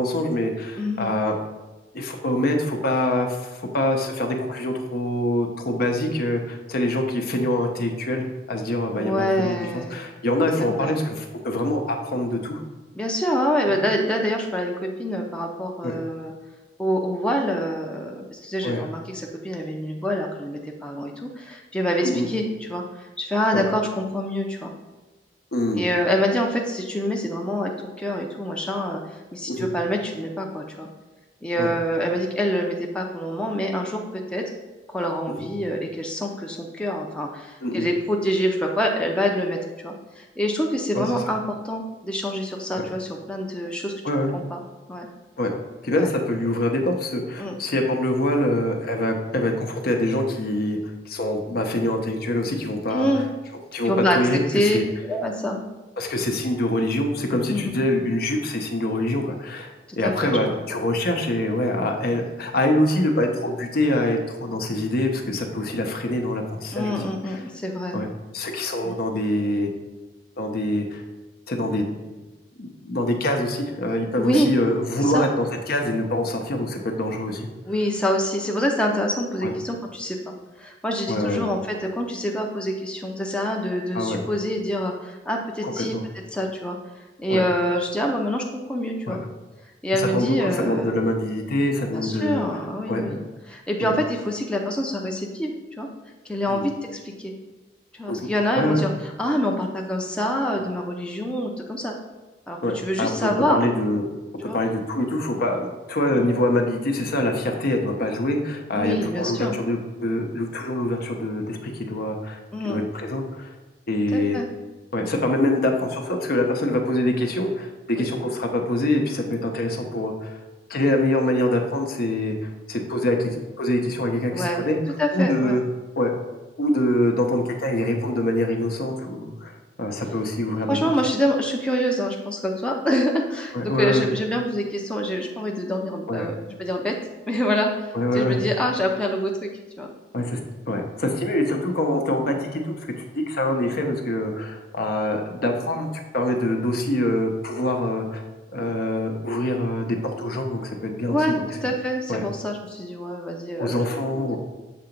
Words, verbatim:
mensonge, mais Mmh mh. heu, il faut pas omettre, faut pas faut pas se faire des conclusions trop trop basiques, heu, tu sais les gens qui feignants intellectuels à se dire: «Bah, il y a beaucoup de monde qui pense». Ouais, Il y en a, il faut c'est en parler vrai. parce que f on peut vraiment apprendre de tout. Bien sûr, ouais, ouais, bah, là là d'ailleurs je parlais à une copine, heu, par rapport, Ouais, heu, au au voile, heu, parce que tu sais j'avais ouais. remarqué que sa copine avait mis le voile alors qu'elle le mettait pas avant et tout. Puis elle m'avait Mmh mh. expliqué, tu vois? J'ai fait: «Ah Ouais. d'accord, je comprends mieux», tu vois? Et Mmh. heu, elle m'a dit: «En fait, si tu le mets, c'est vraiment avec ton cœur et tout machin, heu, mais si tu Mmh veux mh. pas le mettre, tu le mets pas quoi», tu vois? Et Ouais. heu, elle m'a dit qu'elle le mettait pas pour le moment, mais un jour peut-être, quand elle aura Mmh mh. envie, heu, et qu'elle sent que son cœur, enfin, Mmh qu'elle mh. est protégée, je sais pas quoi, elle va le mettre, tu vois? Et je trouve que c'est Ouais, c'est vraiment ça. important d'échanger sur ça, Ouais. tu vois? Sur plein de choses que tu Ouais, ouais. comprends pas. Ouais, Ouais. Puis même ouais. ça peut lui ouvrir des portes parce que Mmh. si elle porte le voile, heu, elle va elle va être confrontée à des gens qui qui sont, bah, feignants intellectuels aussi, qui vont pas Mmh. qui vont qui Qui vont vont pas pas tolérer que accepter, c'est ouais, ça. parce que c'est signe de religion. C'est comme si tu Mmh. disais une jupe, c'est signe de religion, quoi. Tout Et à après, fait, tu bah, vois? tu recherches et ouais, à elle à elle aussi de pas être trop butée, à être trop dans ses idées, parce que ça peut aussi la freiner dans l'apprentissage Mmh, aussi. mmh mh. C'est vrai. Ouais. Ceux qui sont dans des dans des tu sais, dans des dans des cases aussi, heu, ils peuvent Oui, aussi, heu, c'est vouloir ça. être dans cette case et ne pas en sortir, donc ça peut être dangereux aussi. Oui, ça aussi. C'est pour ça que c'est intéressant de poser des Ouais. questions quand tu sais pas. Moi, je dis Ouais, ouais. toujours, en fait, quand tu sais pas, poser des questions. Ça sert à rien de de Ah ouais, supposer et dire, heu: «Ah, peut-être ci, complètement. peut-être ça», tu vois? Et Ouais, heu, je dis: «Ah, bah, maintenant, je comprends mieux», tu ouais. vois? Et elle Ça me demande dit, beaucoup, ça demande de heu l'amabilité, ça bien demande sûr, de ah oui, ouais. oui. Et puis, en fait, Mmh. il faut aussi que la personne soit réceptive, tu vois? Qu'elle ait Mmh envie de mh. t'expliquer, tu vois? Parce Mmh qu'il mh. y en a, ils Ouais, vont ouais. dire: «Ah, mais on parle pas comme ça, heu, de ma religion», un truc comme ça. Alors que Ouais. tu veux juste Alors qu'on peut savoir, parler de on tu peut vois? parler de tout et tout, faut pas tu vois, niveau amabilité, c'est ça, la fierté, elle doit pas jouer. Ah, il y a Oui, bien toujours sûr. l'ouverture de de l'ou toujours l'ouverture de d'esprit qui doit qui doit Mmh. être présente Tout à et fait. ouais, ça permet même d'apprendre sur soi parce que la personne va poser des questions, des questions qu'on ne sera pas posées et puis ça peut être intéressant pour, heu quelle est la meilleure manière d'apprendre? C'est c'est de poser la ques poser des questions à quelqu'un qui s'y Ouais, connaît tout à ou fait, ouais. de ouais, ou de d'entendre quelqu'un y répondre de manière innocente ou heu, ça peut aussi ouvrir des Franchement, moi, portes. je suis tellement je suis curieuse, hein, je pense comme toi. Ouais, Donc ouais, heu, j'aime ouais, j'aime bien poser des questions. J'ai j'ai pas envie de dormir, heu, ouais, je vais pas dire bête, mais voilà. ouais, Tu sais, ouais, je me dis: ouais. «Ah, j'ai appris un nouveau truc», tu vois? Ouais, ça st ouais, ça stimule et surtout quand tu es empathique et tout, parce que tu te dis que ça a un effet parce que, heu, d'apprendre, tu te permets de d'aussi, heu, pouvoir, heu heu, ouvrir, heu, des portes aux gens, donc ça peut être bien aussi, Ouais, donc tout c'est à fait. C'est ouais, pour ça, je me suis dit: «Ouais, vas-y, heu, aux enfants,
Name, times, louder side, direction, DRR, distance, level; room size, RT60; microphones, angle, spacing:
voice 1, 0.0-1.3 1.9-12.6 13.7-13.8 15.8-16.0 18.6-18.8 22.0-22.3 23.5-23.6 25.5-25.9 29.5-29.7 31.6-31.7 35.4-35.5 37.6-37.9 40.9-41.2 42.7-42.8 44.0-44.3 45.4-45.5 45.8-53.1 53.7-54.8 56.0-59.7 60.0-67.0 67.3-67.4 67.9-68.1 68.3-69.7 70.4-71.0 71.5-72.0 72.6-77.5 79.4-79.5 81.1-81.4 83.9-84.3 85.6-86.0 87.3-87.4 89.1-89.2 89.9-92.4 92.9-93.2 93.8-93.9 96.5-96.6 98.1-98.3 98.5-98.9 100.6-100.7 102.6-104.1 104.5-112.4 112.6-113.5 113.9-114.4 114.9-120.4 120.7-124.8 125.1-125.6 126.0-126.1 126.6-130.9 133.5-134.0 136.1-136.3 137.9-138.4 140.1-140.4 140.7-145.9 146.1-148.2 148.5-151.7 152.1-152.2 153.6-154.4, left 1 dB, 60° left, 3 dB, 0.7 m, -25 dB
voice 2, 0.8-1.1 9.0-10.1 10.6-10.9 13.0-16.3 16.8-24.7 25.8-27.7 28.0-30.9 31.4-34.0 34.3-34.4 34.9-39.6 39.8-43.9 44.3-44.6 44.9-45.1 46.0-46.1 47.4-47.5 52.9-53.3 53.8-54.8 55.1-55.7 57.5-57.8 59.9-60.6 66.7-68.0 68.8-69.0 74.2-74.5 75.1-75.3 77.6-80.3 80.6-86.0 86.3-86.8 87.2-88.4 88.7-89.2 89.8-91.0 91.9-93.2 93.5-95.9 96.2-97.3 98.0-98.9 99.2-101.9 102.5-103.6 104.4-104.6 106.1-106.3 108.8-109.6 112.5-112.8 114.1-114.5 118.0-118.1 124.3-124.6 125.0-125.6 130.7-136.9 137.3-139.3 139.8-139.9 141.3-141.4 151.1-154.4, equal, 5° left, 0 dB, 0.6 m, -26 dB
6.8 x 2.9 x 5.1 m, 1.1 s
head